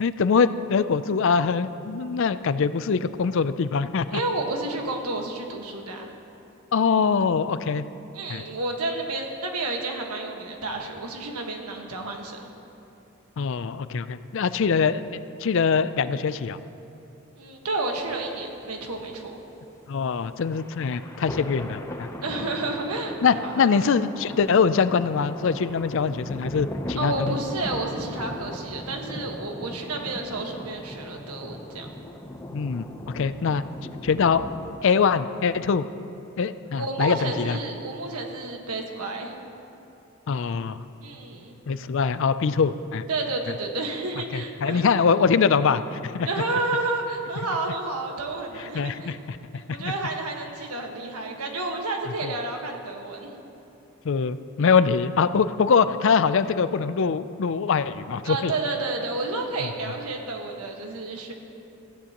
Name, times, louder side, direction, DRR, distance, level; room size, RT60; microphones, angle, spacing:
voice 1, 0.0-4.2 6.7-7.8 8.3-8.4 13.4-15.0 15.4-16.6 19.9-22.1 23.2-27.4 32.5-33.6 34.0-34.4 34.8-35.8 36.4-37.6 40.3-40.8 41.7-43.1 44.3-46.3 48.7-49.4 49.7-49.9 52.2-52.3 54.0-58.5 59.6-59.7, left 5 dB, 60° left, 13 dB, 0.4 m, -23 dB
voice 2, 4.1-6.1 8.1-12.5 17.4-19.4 22.2-23.7 27.0-31.9 36.7-39.4 41.0-41.5 43.1-44.9 46.2-49.2 49.5-53.3 58.2-61.3, right 2 dB, 90° right, 2 dB, 1.5 m, -30 dB
sound 1, 17.9-34.8, left 1 dB, 15° left, 0.7 m, -38 dB
17.0 x 15.0 x 3.0 m, 2.8 s
head